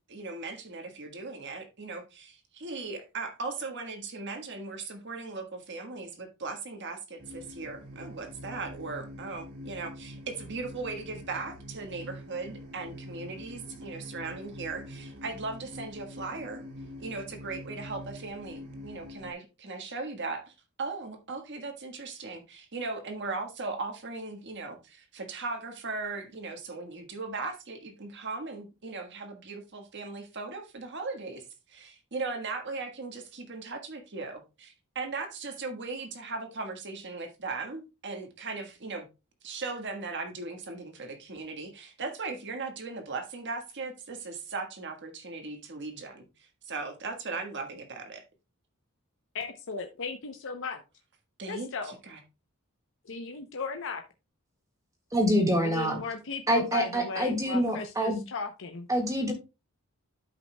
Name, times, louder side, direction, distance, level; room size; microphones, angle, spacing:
voice 1, 0.1-16.6 17.0-39.1 39.4-46.2 46.6-48.2 51.4-52.2, right 3 dB, 55° right, 1.4 m, -38 dB
sound 1, 7.2-19.3, left 1 dB, 90° right, 2.0 m, -45 dB
voice 2, 49.3-50.8 51.5-51.9 53.0-54.0 55.6-58.9, left 4 dB, 60° left, 0.7 m, -36 dB
voice 3, 55.1-56.0 56.5-58.2 58.9-59.3, equal, 15° right, 1.7 m, -26 dB
13.0 x 5.4 x 2.2 m
head